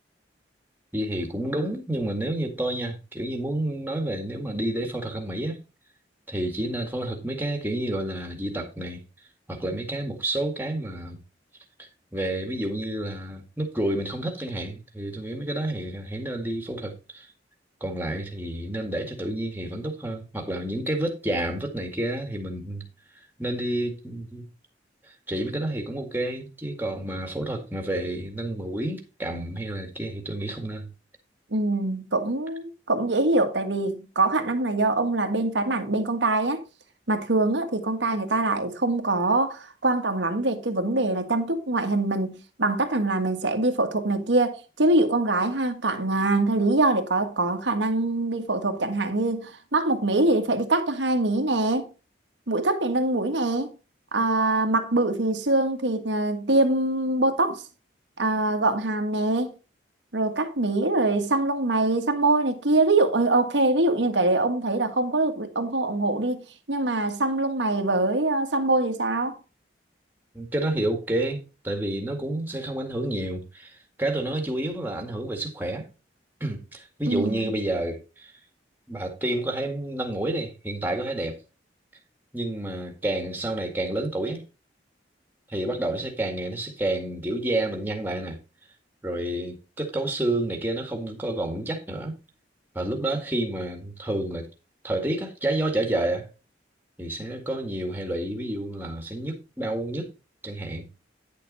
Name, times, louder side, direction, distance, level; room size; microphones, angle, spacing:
voice 1, 0.9-5.6 6.3-9.0 9.5-11.2 11.8-17.3 17.8-22.9 23.4-24.5 25.3-30.9 70.3-75.9 76.4-78.3 78.9-81.4 82.3-84.5 85.5-88.4 89.0-92.2 92.7-94.5 94.8-96.3 97.0-100.1 100.4-100.9, right 1 dB, 10° right, 2.0 m, -29 dB
voice 2, 31.5-36.6 37.1-51.9 52.5-53.7 54.1-57.6 58.2-59.5 60.1-69.4 77.1-77.5, right 2 dB, 85° right, 1.6 m, -24 dB
10.0 x 6.8 x 4.1 m
head